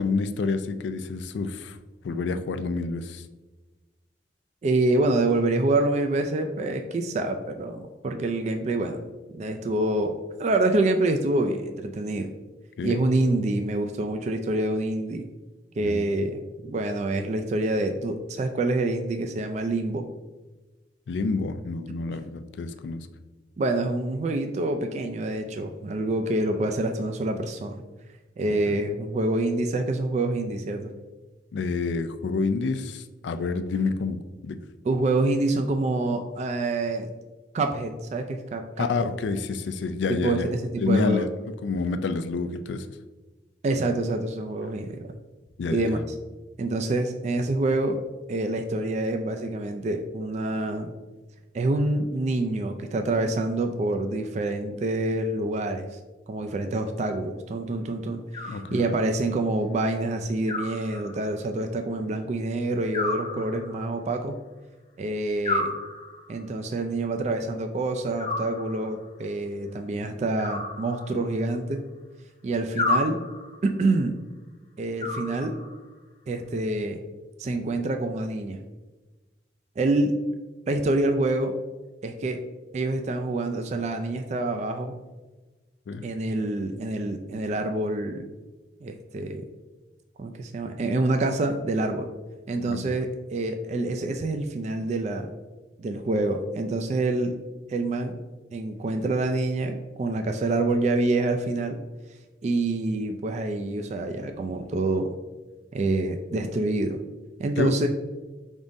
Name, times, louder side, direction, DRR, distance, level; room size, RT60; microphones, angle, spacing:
voice 1, 0.0-1.8 2.0-3.2 12.8-13.0 15.8-16.1 21.1-23.1 28.7-28.8 31.5-34.6 38.8-40.5 40.8-42.9 45.6-46.0 58.5-58.9 85.9-86.1 92.7-92.8 107.6-107.8, left 4 dB, 85° left, 10 dB, 0.4 m, -28 dB
voice 2, 4.6-9.0 9.3-10.1 10.4-12.3 12.8-15.3 15.8-20.0 23.6-27.7 28.4-30.9 34.8-37.1 37.5-38.9 40.1-41.3 43.6-45.0 45.7-46.0 46.6-48.0 48.3-50.9 51.5-55.9 56.3-64.4 65.0-65.7 66.3-71.8 72.4-73.2 73.6-74.1 74.8-75.6 76.3-77.0 77.4-78.6 79.8-80.1 80.7-81.5 82.0-82.4 82.7-84.9 86.0-88.3 88.8-89.4 90.2-92.1 92.5-95.3 95.8-97.4 97.7-98.1 98.5-101.8 102.4-105.1 105.7-107.0 107.4-107.9, right 2 dB, 40° right, 5 dB, 0.3 m, -26 dB
Animal, 58.3-59.2 60.5-61.5 62.9-64.0 65.4-66.5 68.2-69.1 70.4-71.5 72.8-73.7 75.0-75.9, left 2 dB, 30° left, 0.6 m, -31 dB
5.0 x 3.6 x 2.6 m, 1.2 s
head